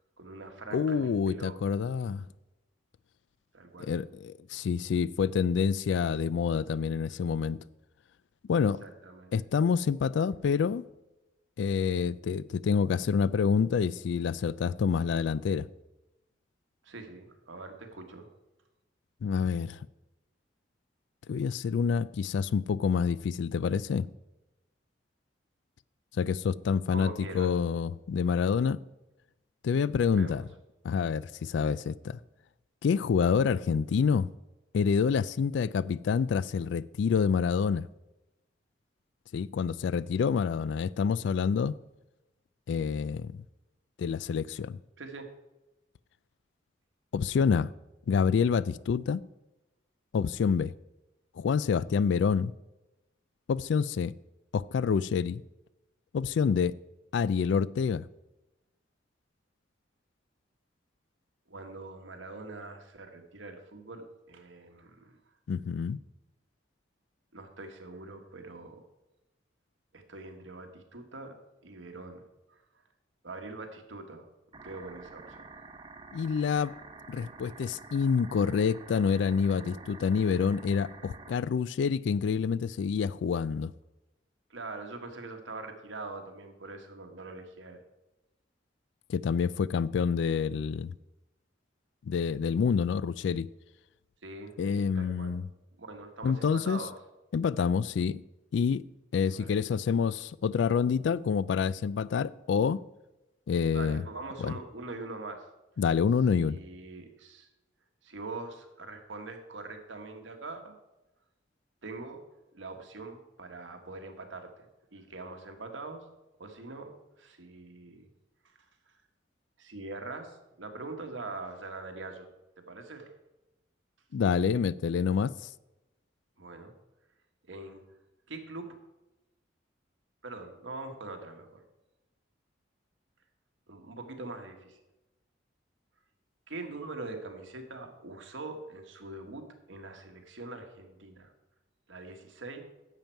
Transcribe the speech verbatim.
con una franja de Uy, ¿te pelo acordás? tal cual. Er- eh, sí, sí, fue tendencia de moda también en ese momento. Bueno, Exactamente. estamos empatados, pero eh, te, te tengo que hacer una pregunta y si la acertás, tomás la delantera. Sí, sí, a ver, te escucho. A ver, te voy a hacer una quizás un poco más difícil, ¿te parece? Ya que sos tan Como quieras, fanático de Maradona, te voy a preguntar, vemos. a ver si sabes esta. ¿Qué jugador argentino heredó la cinta de capitán tras el retiro de Maradona? ¿Sí? Cuando se retiró Maradona, ¿eh? Estamos hablando eh, de la selección. Sí, sí. Opción A, Gabriel Batistuta. Opción B, Juan Sebastián Verón. Opción C, Oscar Ruggeri. Opción D, Ariel Ortega. Cuando Maradona se retira del fútbol, eh, Ujú. no estoy seguro, pero estoy entre Batistuta y Verón. Gabriel Batistuta, quedo con esa opción. Y la respuesta es incorrecta, no era ni Batistuta ni Verón, era Oscar Ruggeri que increíblemente seguía jugando. Claro, yo pensé que yo estaba retirado también, por eso no, no lo elegí a él. Que también fue campeón del, de- del mundo, ¿no? Ruggeri. Sí, sí, tal cual. Em, Bueno, estamos entonces, empatados. empatamos, sí. Y eh, si querés Perfecto. hacemos otra rondita como para desempatar o, Dale, eh, vamos bueno, uno, uno y uno más. dale, uno, uno y uno. Si, si vos respondés correctamente acá, tengo la opción para poder empatarte y quedamos empatados. O si no, si, si erras la pregunta, ya, ya ganaría yo. ¿Te parece? Dale, métele nomás. Bueno, ¿en qué club? Perdón, no vamos con otra mejor. Un un poquito más difícil. ¿Qué número de camiseta usó en su debut en la selección argentina? ¿La dieciséis,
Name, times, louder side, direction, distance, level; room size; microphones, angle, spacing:
voice 1, 0.2-1.7 3.5-3.9 8.5-9.3 16.8-18.3 26.9-27.5 30.1-30.5 45.0-45.3 61.5-65.2 67.3-68.8 69.9-71.3 71.6-72.6 73.2-74.3 74.6-75.5 79.5-79.8 84.5-87.8 94.2-95.3 95.8-96.9 99.2-99.5 103.7-105.5 106.3-107.5 108.0-110.8 111.8-112.2 112.5-116.0 116.4-118.1 118.4-118.6 118.9-119.0 119.6-122.3 122.7-123.1 126.4-126.7 127.5-127.8 128.3-128.7 130.2-131.6 133.7-134.8 136.5-141.3 141.9-142.6, right 3 dB, 85° right, 1.4 m, -43 dB
voice 2, 0.7-2.2 3.8-7.6 8.5-8.8 9.3-10.8 11.6-15.7 19.2-19.8 21.3-24.1 26.2-28.8 29.6-30.5 30.8-32.2 32.8-34.3 34.7-37.8 39.3-41.7 42.7-43.3 44.0-44.8 47.1-47.7 48.1-49.2 50.1-50.7 51.4-52.5 53.5-54.1 54.5-55.4 56.1-56.7 57.1-58.0 65.5-66.0 76.1-76.7 77.1-83.7 89.1-90.9 92.1-93.5 94.6-95.4 96.2-96.8 97.3-98.2 98.5-98.8 99.1-102.8 103.5-104.0 104.4-104.5 105.8-106.6 124.1-125.3, left 6 dB, 70° left, 0.3 m, -27 dB
sound 1, 74.5-81.3, right 4 dB, 25° right, 0.8 m, -49 dB
10.5 x 7.5 x 4.5 m
head